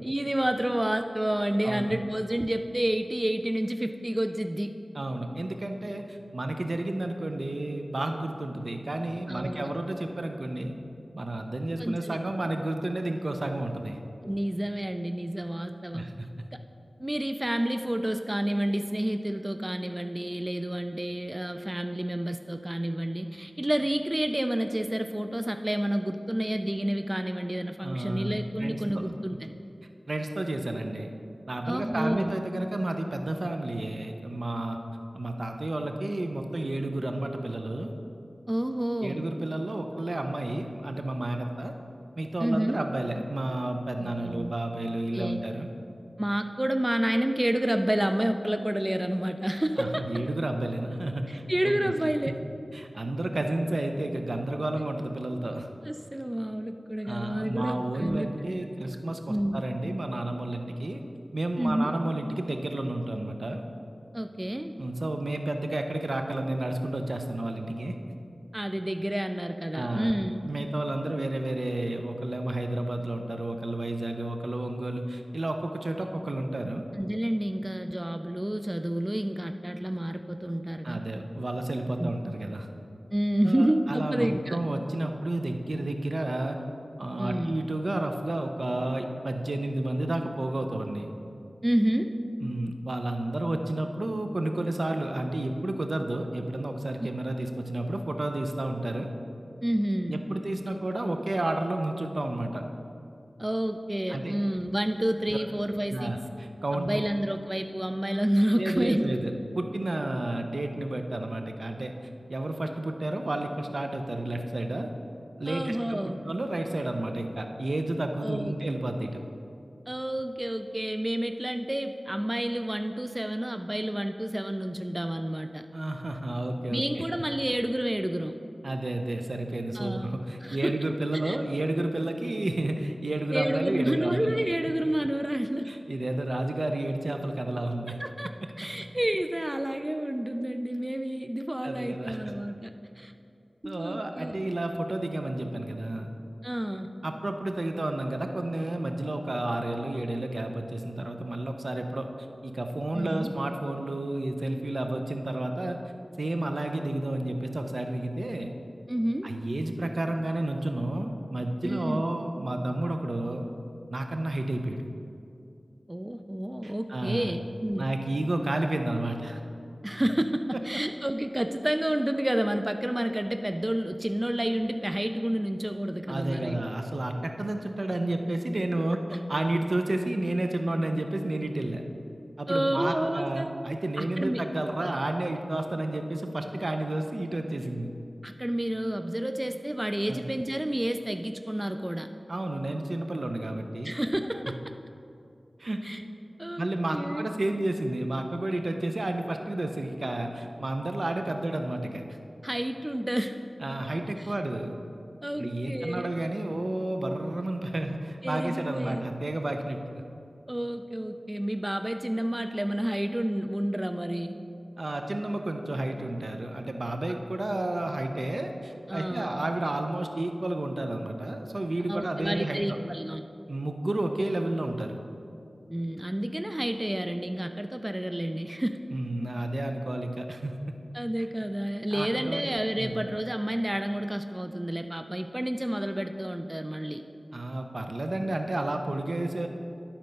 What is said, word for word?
ఇది మాత్రం వాస్తవం అండి. అవును. హండ్రెడ్ పర్సెంట్ చెప్తే ఎయిటీ ఎయిటీ నుంచి ఫిఫ్టీకొచ్చిద్ది. అవును. ఎందుకంటే మనకి జరిగిందనుకోండి బాగా గుర్తుంటది. కానీ అవును. మనకెవరోటో చెప్పారనుకోండి, మనం అర్థం చేసుకునే కొంచెం సగం, మనకు గుర్తుండేది ఇంకో సగం ఉంటది. నిజమే అండి. నిజం. వాస్తవం. క మీరు ఈ ఫ్యామిలీ ఫోటోస్ కానివ్వండి, స్నేహితులతో కానివ్వండి, లేదు అంటే ఆహ్, ఫ్యామిలీ మెంబర్స్‌తో కానివ్వండి, ఇట్లా రీక్రియేట్ ఏమన్నా చేసారా? ఫోటోస్ అట్లా ఏమన్నా గుర్తున్నాయా? దిగినవి కానివ్వండి, ఏదైనా ఆ! ఫంక్షన్ ఇలా కొన్ని కొన్ని ఫ్రెండ్స్‌తో గుర్తుంటాయి. ఫ్రెండ్స్‌తో చేశానండి. నార్మల్‌గా ఓహో! ఫ్యామిలీతో అయితే గనక మాది పెద్ద ఫ్యామిలీయే. మా మా తాతయ్య వాళ్ళకి మొత్తం ఏడుగురనమాట పిల్లలు. ఓహో! ఏడుగురు పిల్లల్లో ఒకళ్ళే అమ్మాయి. అంటే మా మేనత్త. మిగతా హుహు. వాళ్ళందరూ అబ్బాయిలే. మా పెదనాన్నలు, ఓహ్! బాబాయిలు ఈళ్ళే ఓకే. ఉంటారు. మాకు కూడా మా నాయనమ్మకి ఏడుగురు అబ్బాయిలు. అమ్మాయి ఒక్కళ్ళు కూడా లేరనమాట. ఆహా! ఏడుగురు అబ్బాయిలేనా? ఏడుగురు ఓకే. అబ్బాయిలే. అందరూ కజిన్సే అయితే ఇక గందరగోళంగా ఉంటది పిల్లలతో. అస్సలు మామూలుగా కూడా ఆ! కాదు. మాది మా కూడా ఒక ఫ్యామిలీ వోళ్ళండి పెద్దది. హ్మ్. క్రిస్మస్‌కొస్తారండి మా నానమ్మోళ్ళ ఇంటికి. మేము మా హుహు. నానమ్మోళ్ళ ఇంటికి దగ్గరలోనే ఉంటామనమాట. ఓకే. హ్మ్. సో, మేము పెద్దగా ఎక్కడికి రాక్కర్లేదు. నేను నడుచుకుంటూ వచ్చేస్తాను వాళ్ళ ఇంటికి. అది దగ్గరే అన్నారు కదా! ఆ! హ్మ్. మిగతా వాళ్ళందరూ వేరే వేరే ఒకళ్ళేమో హైదరాబాద్‌లో ఉంటారు. ఒకళ్ళు వైజాగ్, ఒకళ్ళు ఒంగోలు ఇలా ఒక్కొక్క చోట ఒక్కొక్కళ్ళుంటారు. అంతేలెండి. ఇంకా జాబ్‌లు, చదువులు ఇంకా అట్లా అట్లా మారిపోతూ ఉంటారుగా. అదే వలసెళ్ళిపోతా హ్మ్. ఉంటారు గదా! హ్మ్. సో, అలా తప్పదింక. మొత్తం వచ్చినప్పుడు దగ్గర దగ్గర ఆహ్, అటు హ్మ్. ఇటుగా రఫ్‌గా ఒక పద్దెనిమిది మంది దాకా పోగవుతామండి. హుహు. హ్మ్. వాళ్ళందరూ వచ్చినప్పుడు కొన్ని కొన్ని సార్లు అంటే ఎప్పుడు కుదరదు. ఎప్పుడన్నా ఒకసారి హ్మ్. కెమెరా తీసుకొచ్చినప్పుడు ఫోటో తీస్తా ఉంటారు. హుహు. ఎప్పుడు తీసినా కూడా ఒకే ఆర్డర్‌లో నుంచుంటాం అనమాట. ఓకే. అంటే హ్మ్. ఒకటి, రెండు, మూడు, నాలుగు, ఐదు, ఆ! ఆరు కౌంట్ అబ్బాయిలందరూ ఒకవైపు, అమ్మాయిలందరూ లేదు. లేదు. ఒకవైపు. లేదు. పుట్టిన డేట్‌ని బట్టనమాట ఇక. అంటే ఎవరు ఫస్ట్ పుట్టారో వాళ్ళిక్కడ స్టార్ట్ అవుతారు లెఫ్ట్ సైడ్. ఓహో! లేటెస్ట్‌గా పుట్టినోళ్ళు రైట్ సైడ్ అనమాట ఇంకా. ఏజ్ ఓహ్! తగ్గుతుంటే ఎళ్ళిపోద్ది ఇటు. ఓకే. ఓకే. మేమెట్లా అంటే అమ్మాయిలు ఒకటి ఏడు అబ్బాయిలు ఒకటి ఏడు నుంచుంటామనమాట. ఆహాహా! ఓకే. మేము ఓకే. కూడా మళ్ళీ ఏడుగురం, ఏడుగురం. అదే. అదే. సరిపోయింది. ఆ! సూపరు. ఏడుగురు పిల్లలు, ఏడుగురు పిల్లకి ఏడుగురు అబ్బాయిలు, ఏడుగురు ఏడుగురు మనోళ్ళు, అమ్మాయిలు. ఏడుగురు మనవరాళ్ళు. ఇదేదో రాజుగారి ఏడు చేపల కథలా ఉంది. ఇది అలాగే ఉంటుందండి. మేము ఇది ఫాలో అదే గదా! అయితామనమాట. So, okay. అంటే ఇలా ఫోటో దిగామని చెప్పాను కదా! ఆ! అప్పుడప్పుడు తెగుతా ఉన్నాం కదా! కొన్ని మధ్యలో ఒక ఆరు ఏళ్ళు, ఏడు ఏళ్ళు గ్యాప్ వచ్చేసిన తర్వాత మళ్ళొకసారి ఎప్పుడో ఇక ఫోన్‌లు, హుహు. స్మార్ట్ ఫోన్‌లు, ఈ సెల్ఫీలు అవొచ్చిన తర్వాత సేమ్ అలాగే దిగుదాం అని చెప్పేసి ఒకసారి దిగితే, హుహు. ఆ ఏజ్ ప్రకారంగానే నుంచున్నాం. మధ్యలో హ్మ్. మా తమ్ముడొకడు నాకన్నా హైట్ అయిపోయాడు. ఓహో! ఆ! ఓకే. హ్మ్. నాకు ఈగో కాలిపోయిందనమాట. ఓకే. ఖచ్చితంగా ఉంటుంది గదా! మన పక్కన మనకంటే పెద్దోళ్ళు చిన్నోళ్ళయ్యుండి పె హైట్‌గుండి నుంచోకూడదు కదా అదే మరి. గదా! అసలు అట్టెట్ట నుంచుంటాడని జెప్పేసి నేను ఆయనీటు చూసేసి నేనే చిన్నోడిని అని జెప్పేసి నేనిటెళ్ళా. అప్పుడు మా ఓహో! అక్క అసలు అయితే అక్కడ నేనెందుకు మీ తగ్గలరా ఆడినే ఇటు తోస్తానని జెప్పేసి ఫస్ట్‌కి ఆడిని తోసి ఇటొచ్చేసింది. అక్కడ మీరు అబ్జర్వ్ చేస్తే వాడి ఆ! ఏజ్ పెంచారు. మీ ఏజ్ తగ్గించుకున్నారు కూడా. అవును. నేను చిన్న పిల్లోడిని గాబట్టి. మళ్ళీ మా ఓకే. అక్క కూడా సేమ్ జేసింది. మా అక్క కూడా ఇటొచ్చేసి ఆడిని ఫస్ట్‌కి తోసేసింది. ఇక మా అందరిలో ఆడే పెద్దోడనమాట ఇక. హైట్ ఉంటది. ఆ! హైట్ ఎక్కువాడు. ఆడు ఏం ఓకే. తిన్నాడో గాని ఓ బర్రుమని పా పాగేసాడనమాట. ఎళ్ళిపోయారు. తీగ పాకినట్టు. ఓకే. ఓకే. మీ బాబాయ్, చిన్నమ్మ అట్లేమన్నా హైట్ ఉం ఉండరా మరి? ఆ! చిన్నమ్మ కొంచెం హైట్ ఉంటారు. అంటే బాబాయ్ కూడా హైటే. ఆ! అయితే ఆవిడ ఆల్‌మోస్ట్ ఈక్వల్‌గా ఉంటారనమాట. సో, వీడు కూడా ఓకే. అదే వాళ్ళిద్దరు హైట్‌లో ఈక్వల్‌గా. ముగ్గురు ఒకే లెవెల్‌లో ఉంటారు. హ్మ్. అందుకనే హైట్ అయ్యారండి. ఇంక అక్కడితో పెరగరులెండి. హ్మ్. అదే అనుకోవాలిక. అదే కదా! అక్కడ లేదంటే హ్మ్. రేపటి రోజు అమ్మాయిని తేవడం కూడా కష్టమవుతుందిలే పాపం. ఇప్పటి నుంచే మొదలుపెడుతూ ఉంటారు మళ్ళీ. ఆ! పర్లేదండి. అంటే అలా పొడిగేసే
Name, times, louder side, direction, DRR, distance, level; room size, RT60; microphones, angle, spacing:
voice 1, 0.0-4.7 9.3-9.7 11.8-12.3 14.2-16.1 16.5-16.6 17.0-29.5 31.6-32.3 38.5-39.2 42.4-42.8 44.0-44.5 45.1-45.4 46.2-50.0 51.3-52.4 55.8-58.3 59.3-59.7 61.6-61.9 64.1-64.7 68.5-70.4 77.0-81.0 82.0-82.1 83.1-84.6 87.2-87.5 91.6-92.1 97.0-97.1 99.6-100.1 100.7-100.8 103.4-106.1 106.7-109.1 115.5-116.2 118.2-118.6 119.9-125.6 126.7-128.4 129.7-130.1 130.4-130.8 131.2-131.4 133.3-135.7 137.9-138.3 138.6-143.1 143.6-144.4 146.4-146.9 152.9-153.3 158.9-159.3 161.6-162.0 165.9-167.9 169.8-176.6 182.5-183.5 184.0-184.4 188.2-192.1 193.8-194.6 195.8-196.0 196.4-196.7 196.9-197.3 202.4-203.4 205.2-206.2 208.2-209.0 210.5-214.3 218.9-219.5 221.9-223.2 225.7-228.8 230.9-237.0, right 1 dB, 20° right, 7 dB, 0.3 m, -29 dB
voice 2, 1.6-1.9 4.9-10.7 11.1-14.0 15.9-16.3 27.8-28.8 30.1-31.1 31.5-34.8 35.1-37.9 39.0-41.7 42.2-45.7 49.8-52.3 52.7-55.7 57.0-61.0 61.3-63.6 64.8-68.0 69.7-70.1 70.4-76.8 80.8-82.7 83.5-86.6 87.0-91.1 92.4-99.1 100.1-102.6 104.1-104.3 105.9-106.9 108.6-111.9 112.3-114.9 115.4-119.2 125.7-127.0 128.6-134.3 135.6-138.0 141.6-142.3 143.6-146.1 147.0-152.1 152.4-155.8 156.2-158.5 159.2-163.5 163.9-164.9 166.6-167.3 167.8-169.4 176.1-181.8 182.4-187.9 190.1-190.3 192.3-193.9 195.6-195.8 196.6-202.2 203.6-204.7 205.4-210.0 214.8-222.6 223.5-225.0 228.9-230.8 231.9-232.5 232.8-233.0 237.3-239.5, right 1 dB, 65° right, 5 dB, 0.7 m, -31 dB
11.5 x 4.4 x 5.3 m, 2.6 s
wide cardioid pair, 50°, 0 cm